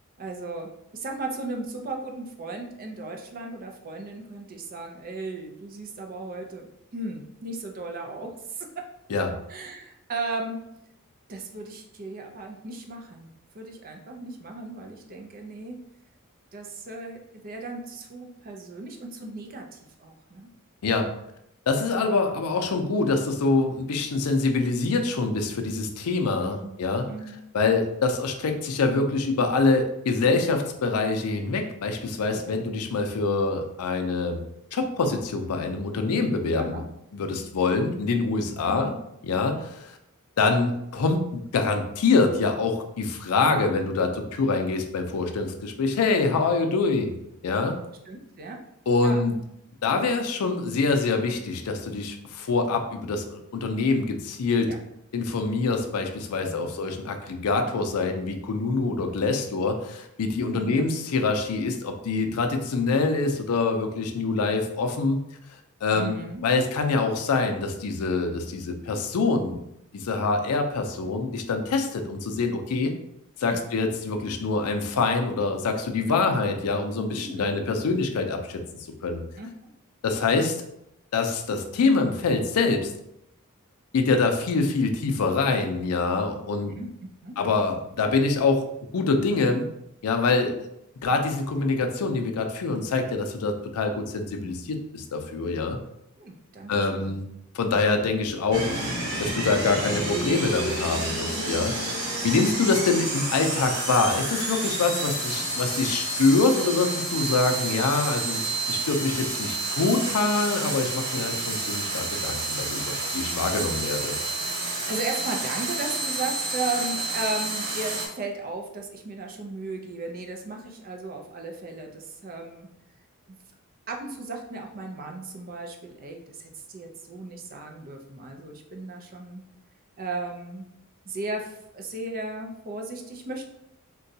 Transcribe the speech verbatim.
Also, ich sag mal, zu einem super guten Freund in Deutschland oder Freundin könnte ich sagen, ey, du siehst aber heute hm, nicht so doll aus. Ja. ähm, das würde ich dir ja aber nicht machen. Würde ich einfach nicht machen, weil ich denke, nee, das äh, wäre dann zu persönlich und zu negativ auch. Ne? Ja, das ist aber, aber auch schon gut, dass du so ein bisschen sensibilisiert schon bist für dieses Thema, ja, Mhm. weil das erstreckt sich ja wirklich über alle Gesellschaftsbereiche hinweg. Beispielsweise, wenn du dich mal für eine Jobposition bei einem Unternehmen bewerben würdest wollen in den U S A, ja, dann kommt garantiert ja auch die Frage, wenn du da zur Tür reingehst beim Vorstellungsgespräch, hey, how are you doing? Ja, Stimmt, ja. Ja. und da wäre es schon sehr, sehr wichtig, dass du dich vorab über das Unternehmen gezielt Ja. informierst, beispielsweise auf solchen Aggregatorseiten wie Kununu oder Glassdoor, wie die Unternehmenshierarchie ist, ob die traditionell ist oder wirklich New Life offen. Ähm, Mhm. weil es kann ja auch sein, dass diese, dass diese Person, diese H R-Person dich dann testet, um zu sehen, okay, sagst du jetzt wirklich nur I'm fine oder sagst du die Wahrheit, ja, um so ein bisschen deine Persönlichkeit abschätzen zu können. Mhm. Das heißt, dass das Thema im Feld selbst geht ja da viel, viel tiefer rein, ja. Und Mhm. Mhm. aber da bin ich auch guter Dinge, ja, weil gerade diese Kommunikation, die wir gerade führen, zeigt ja, dass du da total gut sensibilisiert bist dafür, ja. Hm, Dankeschön. Ähm, von daher denke ich auch, dass du da gar keine Probleme damit haben wirst, ja. Wie nimmst du das denn im Alltag wahr? Ist das wirklich was, was dich, was dich stört? Oder würdest du sagen, ja, also es stört mich jetzt nicht total, aber ich mache mir eigentlich schon ziemlich stark Gedanken darüber, wie ich wahrgenommen werde? Also erstmal danke, dass du sagst, ähm, ähm, dir fällt auf, dass ich mir da schon Mühe gebe. Nee, das mache ich also auf alle Fälle. Das, ähm, ab und zu sagt mir auch mein Mann zum Beispiel, ey, das hättest du jetzt so nicht sagen dürfen. Also ich bin da schon ähm, sehr, sehr vorsichtig. Ich möchte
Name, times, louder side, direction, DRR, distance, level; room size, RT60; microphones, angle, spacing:
voice 1, 0.2-6.7 6.9-8.9 9.5-10.6 11.3-13.3 13.5-15.8 16.5-20.5 26.4-26.8 27.1-27.4 32.3-32.7 36.6-36.8 38.6-38.9 48.1-48.6 49.0-49.2 54.6-54.8 56.4-56.8 60.5-60.9 65.9-66.4 73.4-73.6 76.1-76.3 77.1-77.5 79.4-79.5 86.6-87.3 96.1-97.2 97.7-97.8 113.7-113.9 114.7-122.7 123.3-123.4 123.9-129.4 130.0-130.7 131.1-133.5, right 2 dB, 40° right, 3 dB, 0.4 m, -36 dB
voice 2, 21.7-27.1 27.5-34.4 34.7-36.8 37.1-38.9 39.2-40.0 40.4-47.2 47.4-47.8 48.9-49.3 49.8-54.7 55.1-65.2 65.8-66.2 66.4-69.6 69.9-72.9 73.4-78.6 79.0-79.2 80.0-80.6 81.1-82.9 83.9-86.7 87.4-88.6 88.9-89.7 90.0-90.6 91.0-95.8 96.7-97.3 97.5-98.7 99.2-114.2, left 3 dB, 85° left, 5 dB, 0.4 m, -25 dB
sound 1, 98.5-118.1, right 2 dB, 80° right, 1.0 m, -30 dB
3.7 x 2.2 x 2.7 m, 0.79 s
head